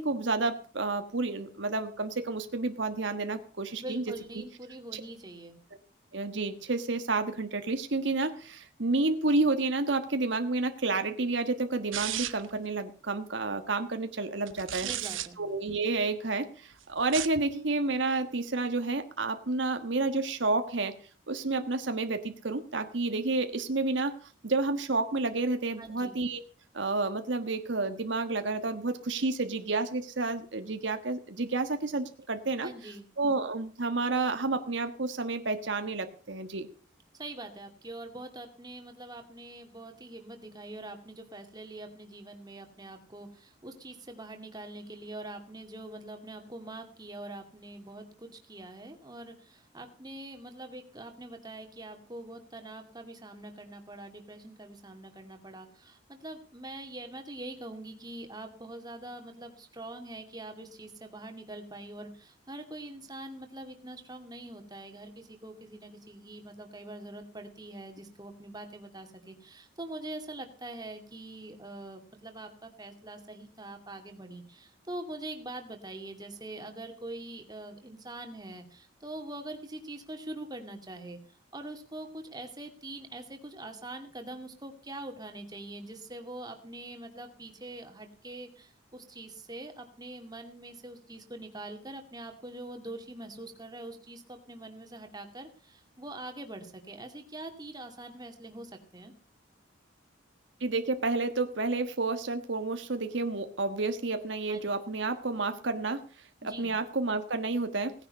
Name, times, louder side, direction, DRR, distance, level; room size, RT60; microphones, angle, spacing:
voice 1, 0.0-4.0 4.9-5.0 6.1-14.9 15.4-20.9 21.3-26.4 26.7-32.7 33.2-36.7 100.6-106.0 106.4-107.9, right 3 dB, 70° right, 7 dB, 1.4 m, -30 dB
voice 2, 3.8-5.6 14.8-15.4 25.8-26.2 32.6-33.1 37.2-81.2 81.5-99.1 104.5-104.6 104.8-104.9 106.4-106.7, right 1 dB, 20° right, 4 dB, 2.3 m, -44 dB
sound 1, 11.9-12.6 14.5-15.3 17.0-17.4, right 12 dB, 90° right, 1.0 m, -34 dB
18.0 x 10.0 x 5.4 m, 0.40 s
head